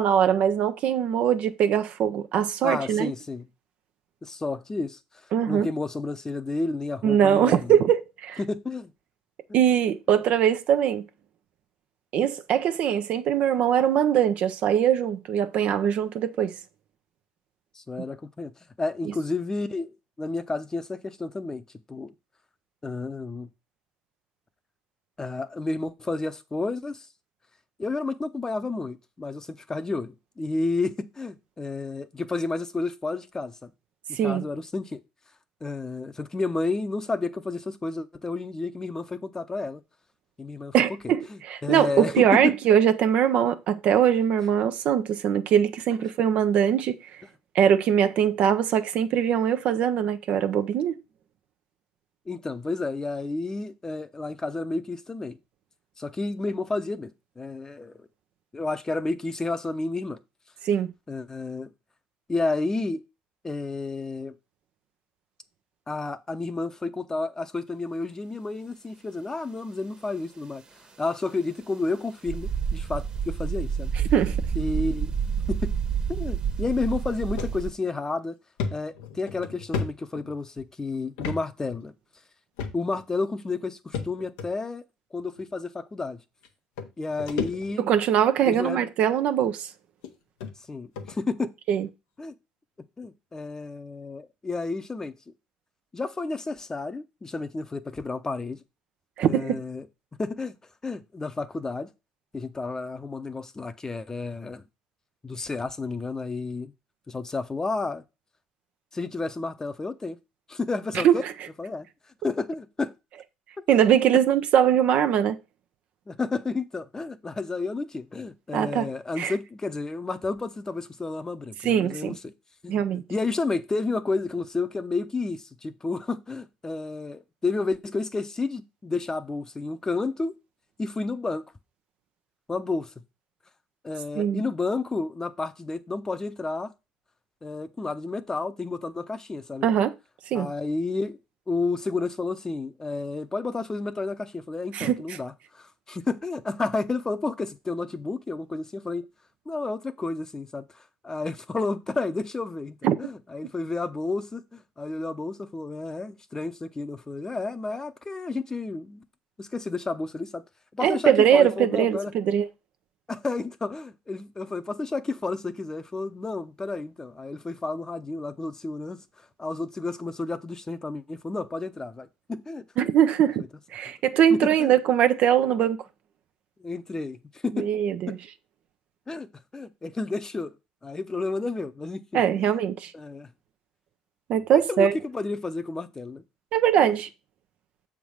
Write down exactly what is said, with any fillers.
na hora, mas não queimou de pegar fogo. A Ah, sorte, né? sim, sim. Sorte isso. Não Uhum. queimou a sobrancelha dele, nem a roupa, nem Não. nada, né. E outra vez também. Isso é que assim, sempre meu irmão era o mandante, eu só ia junto e apanhava junto depois. Só era acompanhando. É, Isso. inclusive, na minha casa tinha essa questão também, tipo, hã, ah, meu irmão fazia as coisas, eu geralmente não acompanhava muito, mas eu sempre ficava de olho. E, eh, que eu fazia mais as coisas fora de casa, sabe. Em casa eu Sim. era o santinho. Hã, tanto que minha mãe não sabia que eu fazia essas coisas até hoje em dia, que minha irmã foi contar pra ela, e minha irmã é fofoqueira. Não, o pior é Eh que hoje até meu irmão até hoje meu irmão é o santo, sendo que ele que sempre foi o mandante, era o que me atentava, só que sempre viam eu fazendo, né, que eu era bobinha. Então, pois é, e aí, eh, lá em casa era meio que isso também. Só que meu irmão fazia mesmo. Eh, eu acho que era meio que isso em relação a mim e minha irmã. Sim. Hã, e aí, eh a a minha irmã foi contar as coisas pra minha mãe hoje em dia, e minha mãe ainda assim fica dizendo: "Ah, não, mas ele não faz isso e tudo mais". Ela só acredita quando eu confirmo, de fato, que eu fazia isso, sabe. E e aí meu irmão fazia muita coisa, assim, errada. Eh, tem aquela questão também que eu falei pra você que do martelo, né. O martelo eu continuei com esse costume até quando eu fui fazer faculdade. E Tu aí continuava teve carregando uma o época martelo na bolsa? Sim. Ok. Eh, e aí justamente, já foi necessário, justamente como eu falei, pra quebrar uma parede, eh, da faculdade, que a gente estava arrumando um negócio lá que era do C-A, se não me engano, aí o pessoal do C-A falou: "Ah, se a gente tivesse um martelo", eu falei: "Eu tenho". Aí o pessoal: "O quê?" Eu falei: "É". Ainda bem que eles não precisavam de uma arma, né. Então, mas aí eu não tinha. Ah, tá. Eh, a não ser que quer dizer, o martelo pode ser talvez considerado uma arma branca, né, Sim, mas aí eu não sim. sei. E Realmente. aí justamente, teve uma coisa que aconteceu que é meio que isso, tipo, eh, teve uma vez que eu esqueci de deixar a bolsa em um canto e fui no banco, com a bolsa. Eh, e no Sim. banco, na parte de dentro, não pode entrar, eh, com nada de metal, tem que botar numa caixinha, sabe. Aham, sim. Aí o segurança falou assim, eh: "Pode botar as coisas de metal aí na caixinha", eu falei: "É, então, aqui não dá". Aí ele falou: "Por quê, você tem um notebook, alguma coisa assim?" Eu falei: "Não, é outra coisa assim, sabe". Aí ele falou: "Espera aí, deixa eu ver então". Aí ele foi ver a bolsa, aí ele olhou a bolsa e falou: "É, estranho isso aqui", né. Eu falei: "É, mas é porque a gente eu esqueci de deixar a bolsa ali, sabe. Posso É, deixar aqui fora", ele pedreiro, falou: "Não, pedreiros, espera". pedreiro. Então, ele eu falei: "Posso deixar aqui fora se você quiser", ele falou: "Não, espera aí então". Aí ele foi falar no radinho lá com os outros segurança, aí os outros segurança começou a olhar tudo estranho pra mim, ele falou: "Não, pode entrar, vai". Eu falei: "Tá certo então". E tu entrou ainda com o martelo no banco? Entrei. Meu Deus. Ele deixou, aí o problema não é meu, mas enfim. É, realmente. É. Mas tá Mas também o que que certo. eu poderia fazer com o martelo, né. É verdade.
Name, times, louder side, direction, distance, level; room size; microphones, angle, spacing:
voice 1, 0.0-3.1 5.3-5.7 7.0-8.4 9.5-11.0 12.1-16.5 34.1-34.4 40.7-47.0 47.5-50.9 60.6-60.9 74.1-74.3 87.8-89.7 91.7-91.9 99.2-99.6 110.9-111.3 113.7-115.4 118.5-118.9 119.2-119.3 121.6-122.2 122.7-123.0 134.2-134.4 139.6-139.9 140.3-140.5 144.7-145.2 152.8-153.0 160.8-162.5 172.8-173.4 173.7-175.8 177.6-178.2 182.1-182.9 184.3-184.9 186.5-187.1, right 9 dB, 60° right, 0.8 m, -22 dB
voice 2, 2.6-3.5 4.2-5.0 5.5-7.8 8.4-8.9 9.5-9.6 10.1-10.2 17.7-18.5 18.8-21.6 21.9-22.1 22.8-23.5 25.2-27.1 27.8-33.7 34.1-35.0 35.6-39.8 40.4-42.5 46.0-46.1 52.3-55.4 56.0-58.1 58.5-60.2 61.1-61.7 62.3-63.0 63.4-64.3 65.9-70.6 71.0-73.9 74.5-75.1 75.5-75.7 76.1-78.4 78.7-81.9 82.7-84.8 85.1-86.2 87.0-87.8 88.5-88.8 90.7-91.5 92.2-92.3 93.0-95.1 95.9-98.6 99.2-99.9 100.2-100.5 100.8-101.9 102.3-104.6 105.2-106.7 107.1-108.0 108.9-110.2 110.5-111.2 111.6-111.9 112.2-112.9 116.1-122.3 122.6-130.4 130.8-131.5 132.5-132.9 133.8-136.7 137.4-139.7 140.3-141.2 141.5-149.0 149.5-150.6 151.0-159.0 159.4-160.4 160.7-162.1 163.1-169.0 169.4-172.6 174.3-174.7 176.6-177.7 178.1-178.2 179.1-179.3 179.5-180.5 180.8-182.5 182.9-183.3 184.5-186.2 186.8-186.9, left 3 dB, 20° left, 0.9 m, -31 dB
sound 1, 72.3-77.7, right 7 dB, 35° right, 1.4 m, -28 dB
sound 2, 77.4-77.6 78.0-78.1 78.6-80.6 81.2-81.4 81.7-81.8 82.6-83.0 83.9-84.5 85.4-85.5 86.4-86.5 86.8-88.0 88.4-88.7 89.5-89.6 90.0-90.1 90.4-90.5 91.0-91.2, left 5 dB, 85° left, 1.1 m, -33 dB
7.0 x 3.7 x 6.4 m
supercardioid pair, 75°, 3 cm